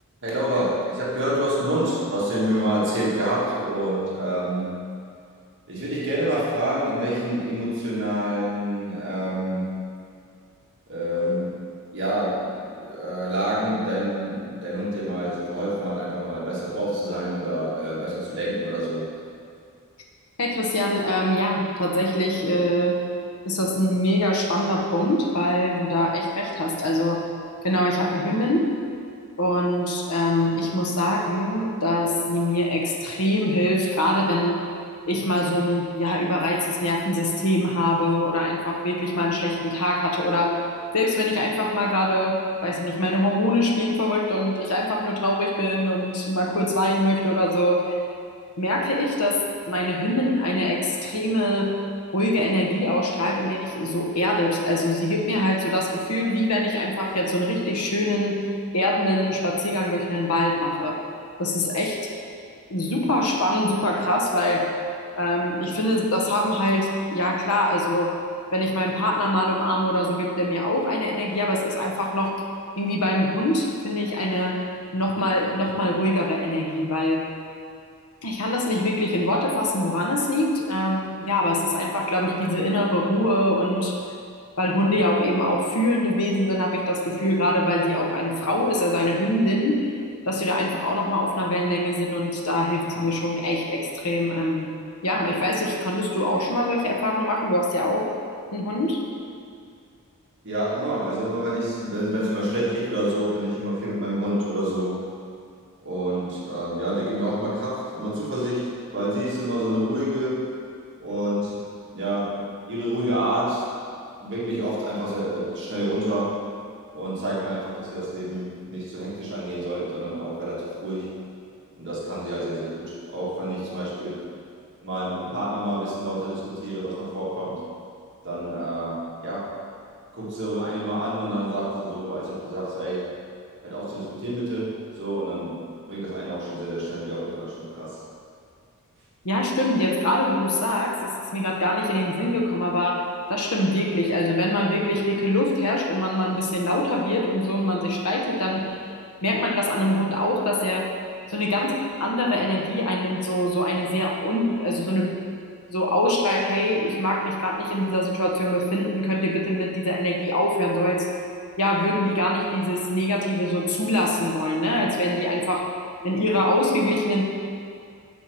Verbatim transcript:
Hey Laura, ich habe gehört, du hast einen Hund, hast du mir mal erzählt gehabt. Und ähm, ich würde dich gerne mal fragen, in welchen emotionalen ähm, ähm, ja, äh, Lagen dein, dein Hund dir mal so geholfen hat, einfach mal besser drauf zu sein oder äh, besser zu denken oder so. Hey Christian, ähm, ja, tatsächlich äh, ist das ein mega spannender Punkt, weil du da echt recht hast. Also genau, ich habe eine Hündin und ähm, ich muss sagen, dass sie mir extrem hilft, gerade wenn ich mal so ein ja, überreiztes Nervensystem habe oder einfach wirklich mal einen schlechten Tag hatte oder selbst wenn ich einfach mal gerade, weiß ich nicht, meine Hormone spielen verrückt und ich einfach nur traurig bin und mal kurz weinen möchte oder so, merke ich, dass meine Hündin eine extreme ruhige Energie ausstrahlt und mich so erdet. Also sie gibt mir halt so das Gefühl, wie wenn ich einfach jetzt so einen richtig schönen, erdenden Spaziergang durch den Wald mache. Das ist echt super spannend, super krass, weil ähm, ich finde, das haben halt, ja klar, also wenn ich meinen Partner mal umarme oder so, gibt er mir auch eine Energie, aber es ist einfach noch irgendwie beim Hund, finde ich, eine nochmal noch mal ruhigere Energie, weil ich kann das nicht wirklich in Worte fassen, woran es liegt. Ähm, ja, aber es ist einfach, glaube ich, diese innere Ruhe und weil Hunde ja auch eben auch fühlende Wesen sind, habe ich das Gefühl, gerade weil sie auch eine Frau ist, also eine Hündin, dass wir da einfach auch nochmal auf einer Wellenlänge sind und da hilft es mir schon echt extrem. Ähm, ja, und ich weiß nicht, konntest du auch schon mal solche Erfahrungen machen? Du hast ja auch einen Hund. Ja, immer. Also immer wenn ich, wenn es mir schlecht geht oder so, bin ich immer viel mit meinem Hund oder so. Und ähm, ja, der gibt mir auch immer Kraft, immer Zuversicht, weil sie ist immer so eine ruhige und ja, ihre ruhige Art bringt mich oft einfach sehr schnell runter und zeigt mir einfach, dass wir das Leben nicht so hektisch angehen sollten, sondern auch relativ ruhig. Und das kann sie halt sehr, sehr gut. Auch wenn ich zum Beispiel mal mit meinem Partner mal ein bisschen lauter diskutiere, was noch vorkommt, dann äh, ja, guckt sie so eine mal an und dann sagt sie so, als ich gesagt habe, ey, hört auf zu diskutieren bitte, so und dann bringt das einen auch schon sehr, sehr schnell wieder runter, das ist schon krass. Ja, stimmt. Jetzt gerade, wo du es sagst, das ist mir gerade gar nicht in den Sinn gekommen, aber das stimmt wirklich. Also wenn man wirklich dicke Luft herrscht und man mal ein bisschen lauter wird und so und man sich streitet, dann merkt man das an einem Hund auch, dass er so eine ganz andere Energie einnimmt, so, so eine sehr un, also so eine so ausschreit, hey, ich mag mich gerade nicht in dieser Situation befinden, könnt ihr bitte mit dieser Energie aufhören, so als ja, würden die gar nicht dieses Negative so zulassen wollen, ne? Als wären die einfach in ihrer ausgeglichenen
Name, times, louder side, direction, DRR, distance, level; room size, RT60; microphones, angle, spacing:
voice 1, 0.2-4.8 5.7-9.7 10.9-19.0 100.4-105.0 105.8-110.5 111.0-113.6 114.2-116.4 116.9-121.1 121.8-124.2 124.8-127.6 128.2-129.5 130.1-133.1 133.6-138.0, right 1 dB, 55° right, -7 dB, 1.8 m, -27 dB
voice 2, 20.4-23.0 23.4-27.3 27.6-28.7 29.4-34.6 35.1-40.6 40.9-48.0 48.6-49.4 49.7-51.7 52.1-58.4 58.7-61.0 61.4-62.0 62.7-64.7 65.2-68.1 68.5-72.4 72.8-74.6 74.9-77.3 78.2-84.0 84.6-89.8 90.2-94.7 95.0-98.1 98.5-99.0 139.2-148.8 149.2-150.9 151.3-155.2 155.7-161.1 161.6-165.7 166.0-167.2, left 1 dB, 85° left, 0 dB, 1.0 m, -23 dB
7.3 x 4.6 x 6.1 m, 2.3 s
head